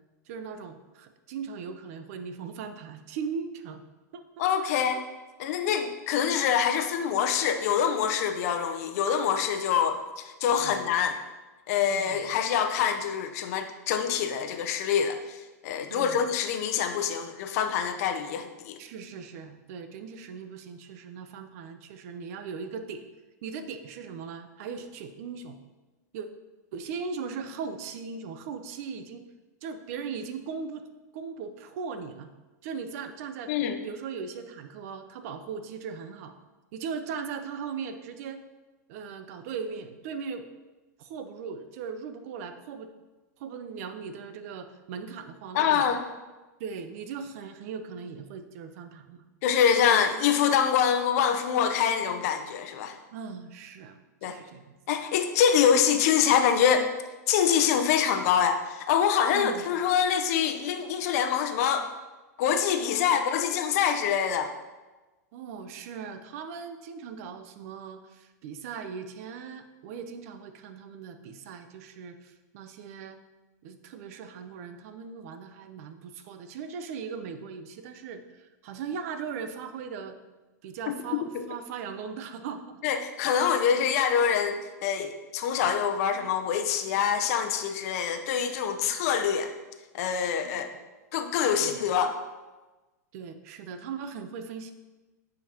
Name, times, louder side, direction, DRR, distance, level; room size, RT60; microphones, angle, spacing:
voice 1, 0.3-3.8 4.1-5.0 10.6-10.8 11.9-12.2 15.9-16.2 18.8-23.0 23.4-25.6 26.1-26.3 26.7-29.3 29.6-30.8 31.1-32.3 32.6-36.3 36.7-38.4 38.9-40.4 41.0-42.9 43.4-45.9 46.6-49.2 53.1-54.7 59.3-59.6 65.3-73.2 73.6-80.2 80.6-82.8 83.7-83.8 90.4-90.8 91.5-91.8 93.1-94.7, right 6 dB, 60° right, 8 dB, 0.7 m, -39 dB
voice 2, 4.4-5.0 5.4-11.2 11.7-18.8 33.5-33.8 45.5-46.0 49.4-53.0 54.2-54.4 54.9-56.9 57.3-61.9 62.4-64.5 80.9-81.0 82.8-89.5 89.9-90.7 91.1-92.1, left 8 dB, 60° left, 7 dB, 0.8 m, -25 dB
8.4 x 5.2 x 2.9 m, 1.2 s
hypercardioid pair, 125°, 9 cm